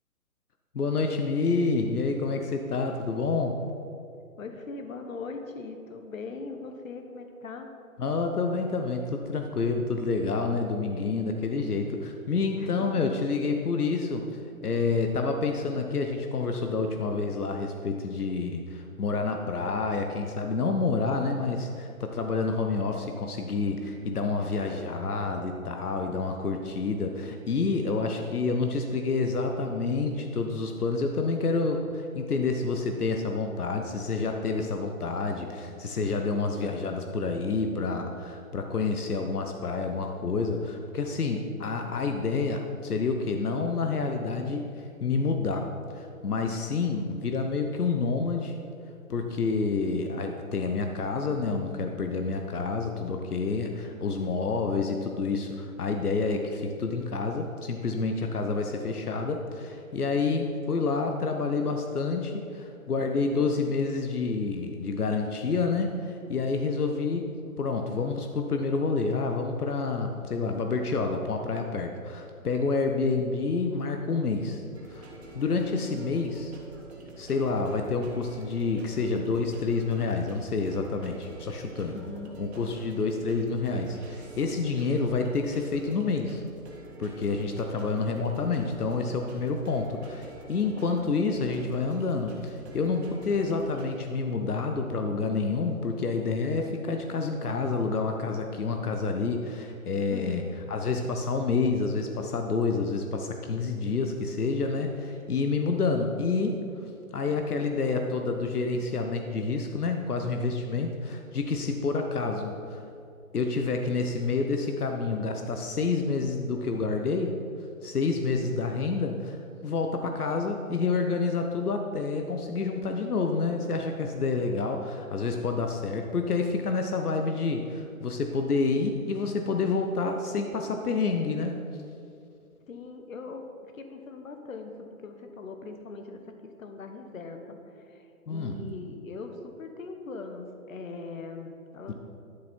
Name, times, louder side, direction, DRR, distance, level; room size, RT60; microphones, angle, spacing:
voice 1, 0.7-3.6 8.0-14.2 14.6-45.7 45.9-48.5 49.1-67.3 67.6-74.6 74.9-75.1 75.3-76.5 77.2-81.9 82.4-86.4 87.0-100.4 100.7-106.6 107.1-112.8 113.3-117.4 117.8-119.4 119.6-131.6 138.3-138.6 141.9-142.0, left 4 dB, 85° left, 4 dB, 1.0 m, -28 dB
voice 2, 4.4-7.7 12.5-13.0 63.3-63.8 81.9-82.3 99.9-100.5 132.7-136.2 136.6-141.9, left 4 dB, 60° left, 6 dB, 1.3 m, -41 dB
sound 1, 74.7-93.9, right 2 dB, 45° right, 1.9 m, -47 dB
11.0 x 7.1 x 4.5 m, 2.5 s
hypercardioid pair, 150°, 44 cm